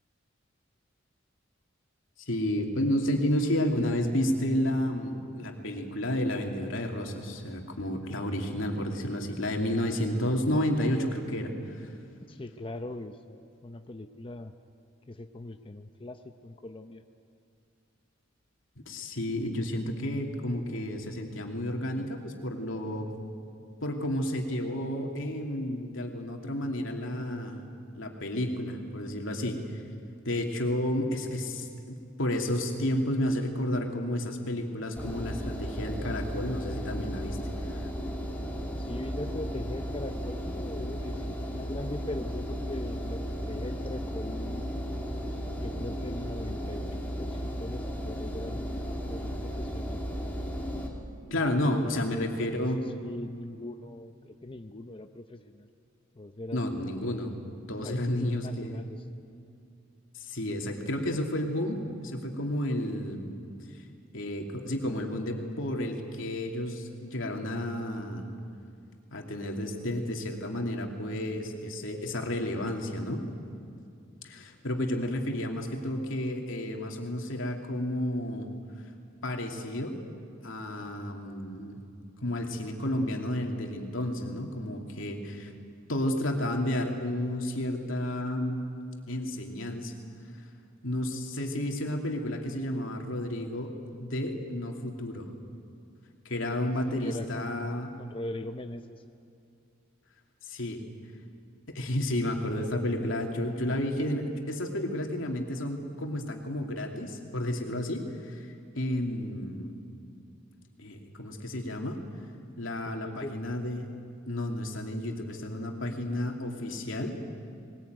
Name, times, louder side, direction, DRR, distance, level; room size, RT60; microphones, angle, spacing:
voice 1, 2.2-11.9 18.9-23.1 23.8-27.6 27.9-29.8 30.2-31.7 32.2-37.4 37.7-37.9 51.3-52.8 56.5-57.3 57.7-58.8 60.1-63.3 64.1-68.2 69.1-73.2 74.2-78.5 79.2-79.9 80.4-81.8 82.2-85.5 85.9-88.7 89.1-89.9 90.8-93.7 94.0-95.3 96.2-97.9 100.5-100.8 101.7-109.7 110.8-112.0 112.6-113.9 114.3-117.2, left 1 dB, 80° left, 2 dB, 2.7 m, -31 dB
voice 2, 12.3-14.5 15.1-17.0 38.8-44.7 45.6-50.1 51.5-55.7 56.1-56.8 57.8-59.0 96.9-97.7 98.0-99.0 112.8-113.4, left 2 dB, 25° left, 6 dB, 0.7 m, -41 dB
Engine, 35.0-50.9, equal, 10° left, 2.9 m, -34 dB
21.0 x 20.0 x 9.4 m, 2.5 s
head